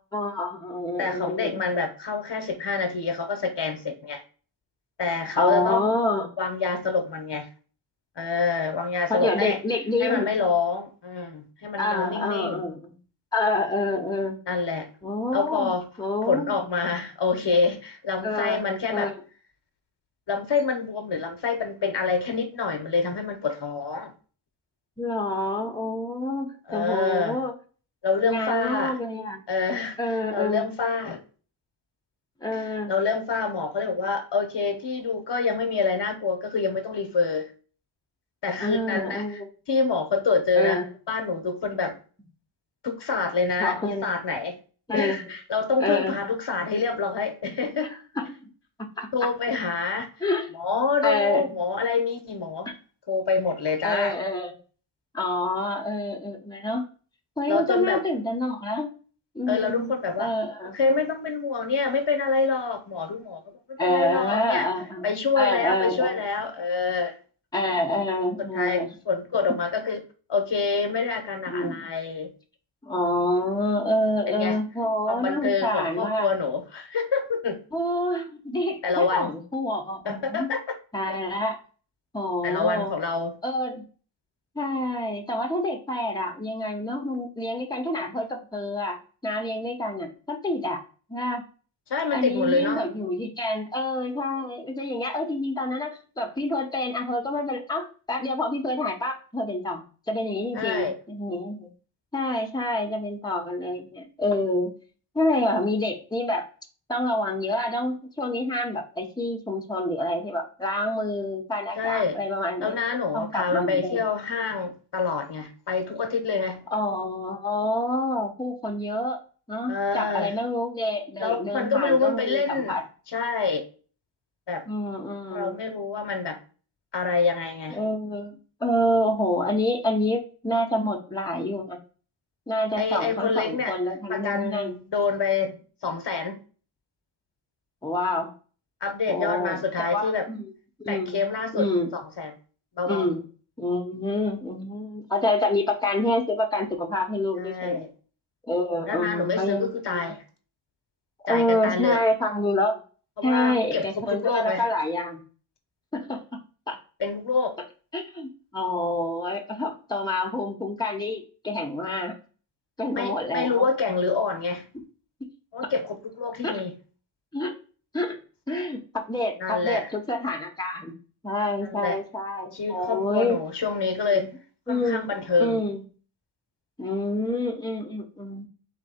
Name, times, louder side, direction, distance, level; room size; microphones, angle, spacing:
voice 1, 0.0-1.8 5.4-6.3 9.1-10.3 11.8-12.8 13.3-14.4 15.0-15.7 16.0-16.6 18.2-19.1 25.0-27.5 28.2-29.4 30.0-30.7 32.4-32.9 38.6-39.5 40.5-40.9 43.6-44.1 44.9-45.2 45.8-46.1 47.8-48.5 49.0-49.1 50.2-50.5 51.0-51.5 52.7-52.8 53.8-54.5 55.1-56.8 57.4-58.9 59.3-60.8 63.8-65.1 65.4-66.2 67.5-68.9 71.5-71.8 72.8-76.3 77.7-80.5 80.9-81.6 82.1-82.9 83.4-83.8 84.5-90.8 91.1-91.4 92.1-101.7 102.1-104.7 105.1-106.5 106.9-112.8 113.1-114.0 116.7-119.2 119.5-122.8 124.7-125.6 127.7-131.8 132.5-134.7 137.8-138.3 139.1-140.4 140.8-141.2 141.5-141.9 142.9-143.2 143.6-147.8 148.4-150.1 151.3-152.8 153.2-155.2 155.9-156.2 156.7-156.8 157.9-162.1 162.8-163.6 164.7-164.8 165.2-165.3 166.4-166.6 167.3-167.5 167.9-168.2 168.5-171.0 171.2-173.4 174.1-174.3 174.7-175.1 175.4-175.8 176.8-178.5, left 2 dB, 10° left, 0.9 m, -27 dB
voice 2, 1.0-4.2 5.0-5.9 6.4-7.5 8.2-9.6 10.0-12.6 14.5-14.9 15.3-15.9 16.3-19.1 20.3-24.1 26.7-27.4 28.0-28.9 29.5-30.0 30.3-31.2 32.9-37.5 38.4-39.4 39.7-40.8 41.1-42.0 42.8-44.6 44.9-47.9 49.1-50.1 50.5-52.7 53.1-54.1 57.5-58.0 59.5-60.3 60.7-64.7 65.0-67.1 68.5-70.0 70.3-72.3 74.3-74.6 75.1-77.6 78.8-79.3 80.0-80.8 81.1-81.2 82.4-83.3 91.9-92.8 100.5-101.0 111.8-112.2 112.6-116.6 119.7-120.3 121.2-122.8 123.1-123.7 124.5-124.6 125.3-126.4 126.9-127.8 132.8-133.8 134.1-136.4 138.8-140.3 140.9-142.3 142.8-143.1 147.3-147.9 148.7-150.2 151.3-152.0 153.2-154.7 157.0-157.5 163.0-164.7 165.5-166.7 169.4-169.9 171.6-172.0 172.5-174.3 174.7-175.6, left 4 dB, 65° left, 0.9 m, -26 dB
4.1 x 3.0 x 4.2 m
wide cardioid pair, 95°, 46 cm